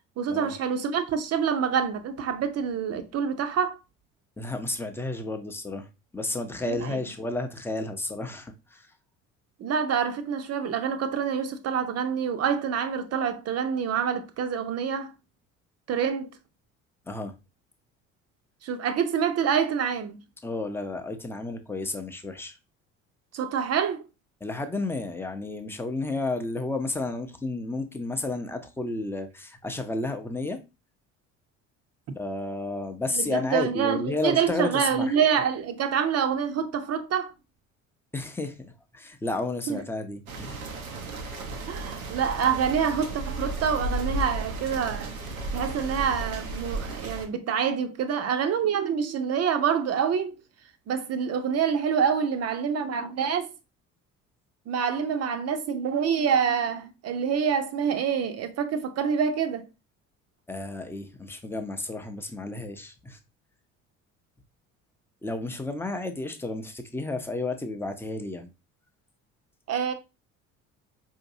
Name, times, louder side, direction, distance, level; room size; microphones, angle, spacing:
voice 1, 0.2-3.8 6.7-7.0 9.6-15.1 15.9-16.3 18.6-20.2 23.3-24.0 33.1-37.3 39.7-39.8 41.7-45.1 45.5-50.3 50.9-53.5 54.7-59.7 69.7-69.9, right 7 dB, 40° right, 0.6 m, -26 dB
voice 2, 4.4-5.9 6.1-8.9 17.1-17.3 20.4-22.6 24.4-30.6 32.2-35.1 38.1-40.6 60.5-63.2 65.2-68.5, left 2 dB, 5° left, 0.6 m, -32 dB
sound 1, 40.3-47.3, right 2 dB, 90° right, 0.7 m, -34 dB
4.5 x 2.8 x 2.6 m
figure-of-eight pair, 55°, 41 cm